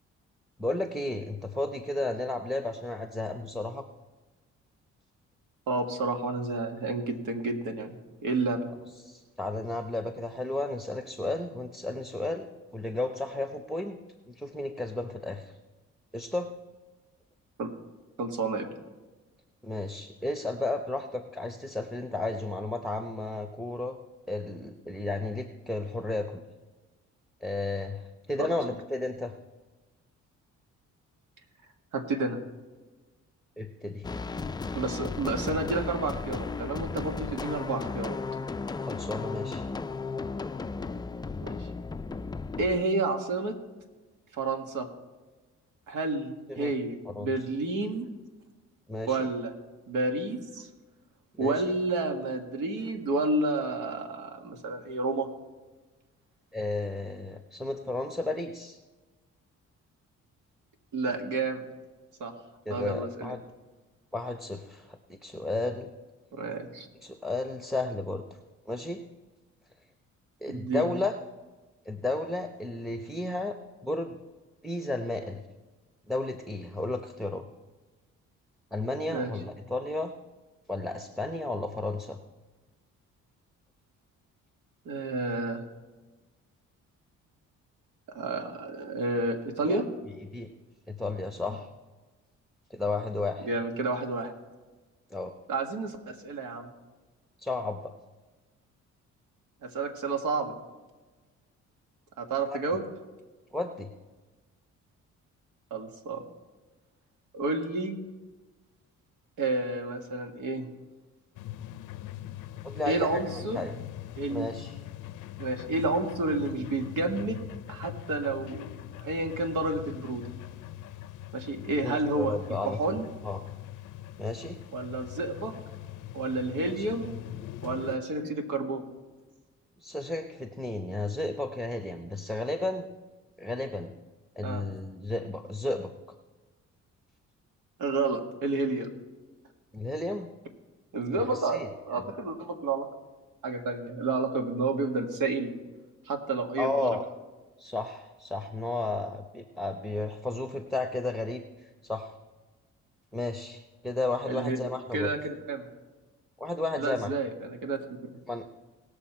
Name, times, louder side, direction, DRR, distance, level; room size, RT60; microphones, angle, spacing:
voice 1, 0.6-3.9 9.0-12.5 12.7-14.0 14.3-15.5 16.1-16.5 19.6-24.0 24.3-26.4 27.4-29.3 33.6-34.1 38.8-39.7 46.5-46.7 47.1-47.3 48.9-49.3 51.3-51.6 56.5-58.8 62.7-63.4 64.1-65.9 67.0-68.2 68.7-69.0 70.4-71.1 71.8-73.6 73.8-74.2 74.6-75.4 76.1-77.4 78.7-80.1 80.7-82.2 89.7-89.8 90.3-90.5 90.9-91.7 92.7-93.5 95.1-95.3 97.4-97.9 102.5-102.6 103.5-103.9 112.6-113.8 114.3-114.8 121.8-123.4 124.2-124.6 126.6-126.9 127.9-128.0 129.8-132.9 133.4-133.9 134.4-135.9 139.7-140.3 141.1-141.7 141.9-142.1 146.6-147.0 147.6-152.2 153.1-155.1 156.4-157.1 158.3-158.5, left 2 dB, ahead, 6 dB, 0.8 m, -33 dB
voice 2, 5.7-8.0 8.2-8.6 17.6-17.7 18.2-18.7 28.4-28.5 31.9-32.4 34.7-38.2 41.4-41.7 42.6-43.5 44.3-44.9 45.9-48.1 49.1-49.5 49.9-50.7 51.4-55.3 60.9-61.6 62.2-62.3 62.7-63.3 66.4-66.9 70.5-70.9 79.1-79.3 84.9-85.6 88.1-89.8 93.4-94.3 95.5-96.7 99.6-100.5 102.2-102.8 105.7-106.2 107.3-108.0 109.4-110.7 112.9-113.6 114.2-114.5 115.4-117.4 117.7-118.7 119.0-120.2 121.3-122.4 122.6-123.0 124.7-125.5 126.1-127.1 127.6-128.8 134.4-134.6 137.8-138.9 140.9-142.9 143.4-145.6 146.1-147.0 154.3-154.6 154.9-155.7 156.8-157.8, right 3 dB, 85° right, 4 dB, 1.7 m, -30 dB
sound 1, 34.0-42.8, left 4 dB, 15° left, 0.3 m, -35 dB
sound 2, 111.3-128.0, left 13 dB, 85° left, 0.6 m, -42 dB
19.0 x 6.7 x 4.4 m, 1.2 s
cardioid pair, 90°, 30 cm